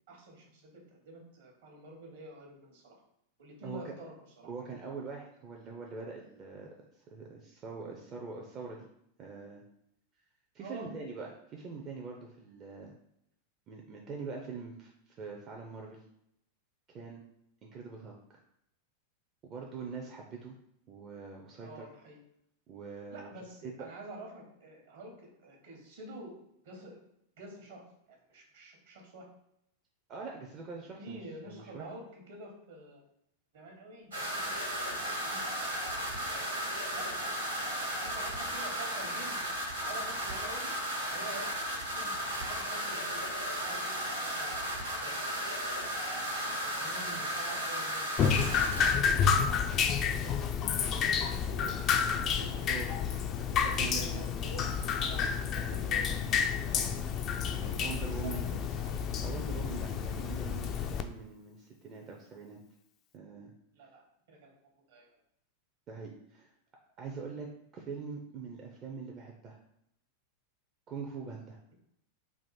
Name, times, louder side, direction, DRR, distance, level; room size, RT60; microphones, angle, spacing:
voice 1, 0.1-3.0 3.4-4.5 10.6-10.9 21.6-22.2 23.1-26.4 26.6-27.0 27.4-29.3 31.0-33.0 33.5-34.6 34.8-35.4 36.2-39.4 39.8-40.7 41.1-42.2 42.5-44.6 45.0-45.1 45.5-45.8 46.6-48.1 48.6-49.4 50.0-51.7 52.4-54.6 55.0-56.7 57.4-59.0 59.6-59.8 63.7-64.5 64.9-65.2, right 2 dB, 60° right, 1 dB, 1.1 m, -49 dB
voice 2, 3.6-3.9 4.4-6.7 6.9-8.9 9.2-9.6 10.5-12.9 13.7-16.0 16.9-17.2 17.6-18.4 19.4-20.5 20.9-21.8 22.7-23.3 23.6-23.9 30.1-31.9 52.7-52.9 53.6-54.2 56.6-57.0 57.6-58.4 59.2-62.6 63.1-63.5 65.9-66.5 67.0-69.6 70.9-71.6, right 5 dB, 30° right, 0 dB, 0.5 m, -43 dB
sound 1, 34.1-48.9, equal, 80° right, 1.3 m, -35 dB
Drip, 48.2-61.0, left 7 dB, 30° left, 0.3 m, -30 dB
3.5 x 2.5 x 4.0 m, 0.77 s
figure-of-eight pair, 90°, 0 cm